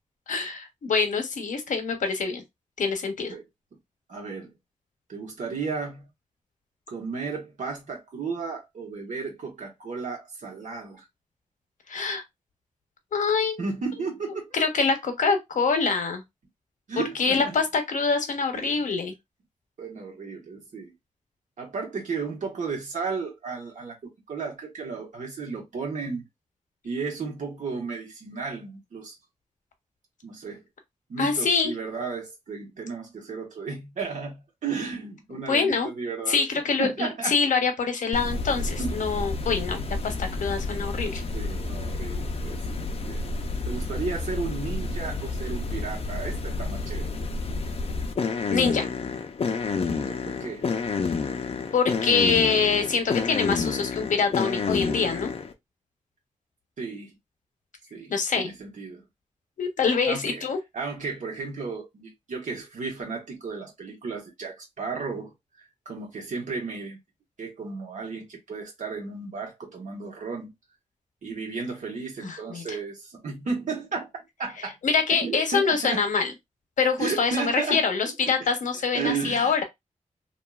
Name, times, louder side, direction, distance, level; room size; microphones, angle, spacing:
voice 1, 0.3-2.4 2.8-3.3 11.9-12.2 13.1-13.6 14.5-16.2 17.0-19.1 31.2-31.7 35.5-35.9 36.3-41.2 48.5-48.9 51.7-55.3 58.1-58.5 59.6-60.6 72.2-72.6 74.8-76.3 76.8-79.6, left 5 dB, 80° left, 0.8 m, -25 dB
voice 2, 4.1-4.5 5.1-6.1 6.9-11.0 13.6-14.6 16.9-17.6 18.5-18.8 19.8-20.9 21.6-26.3 26.8-29.1 30.2-30.6 31.1-36.5 36.8-37.4 38.8-39.1 41.3-43.3 43.6-47.1 49.7-50.7 56.8-57.2 57.9-59.0 60.0-60.4 60.7-67.0 67.4-70.5 71.2-74.1 74.4-74.8 75.1-76.0 77.0-77.9 78.9-79.6, right 4 dB, 75° right, 1.2 m, -34 dB
sound 1, 38.1-55.5, left 4 dB, 50° left, 0.5 m, -30 dB
2.7 x 2.4 x 2.3 m
wide cardioid pair, 110°, 13 cm